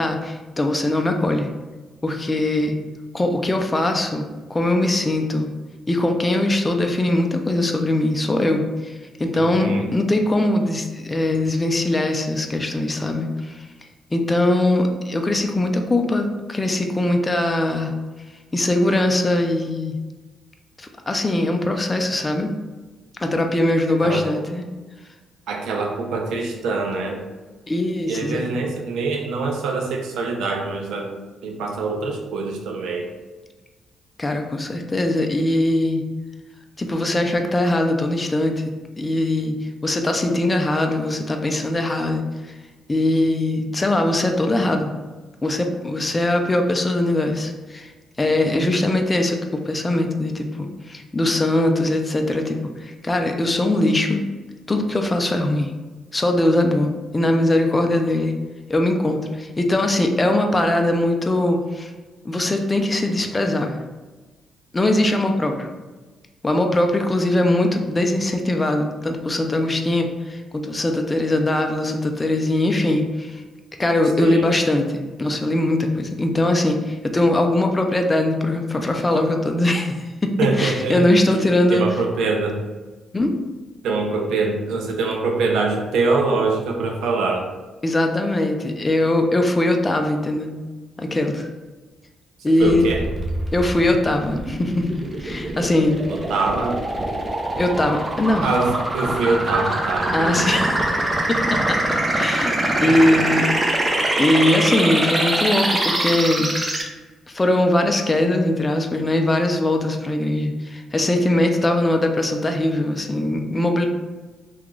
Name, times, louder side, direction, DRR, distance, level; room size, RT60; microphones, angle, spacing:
voice 1, 0.0-1.5 2.0-2.8 3.1-5.5 5.9-13.7 14.1-17.9 18.5-20.0 20.8-22.5 23.2-24.6 27.7-28.4 34.2-36.0 36.8-38.7 39.0-39.6 39.8-42.2 42.9-44.9 45.4-47.9 48.2-49.4 49.7-54.2 54.7-55.7 56.1-58.3 58.7-61.9 62.2-63.8 64.7-65.7 66.4-73.4 73.8-81.8 83.1-83.3 87.8-90.5 91.0-91.5 92.4-92.8 93.5-94.9 95.2-96.0 97.6-98.5 100.1-100.8 101.3-101.8 102.1-103.5 104.2-106.5 107.3-113.9, left 1 dB, 20° left, 4 dB, 0.4 m, -21 dB
voice 2, 9.3-9.9 24.0-24.2 25.5-27.2 28.1-31.1 31.4-33.1 74.2-74.6 80.4-81.0 81.3-82.6 83.8-87.5 92.6-93.0 96.1-96.8 98.4-100.5 102.8-103.2, right 3 dB, 85° right, 2 dB, 0.5 m, -24 dB
sound 1, 92.6-106.8, right 1 dB, 25° right, 0.6 m, -24 dB
2.9 x 2.4 x 3.6 m, 1.3 s
cardioid pair, 85°, 0 cm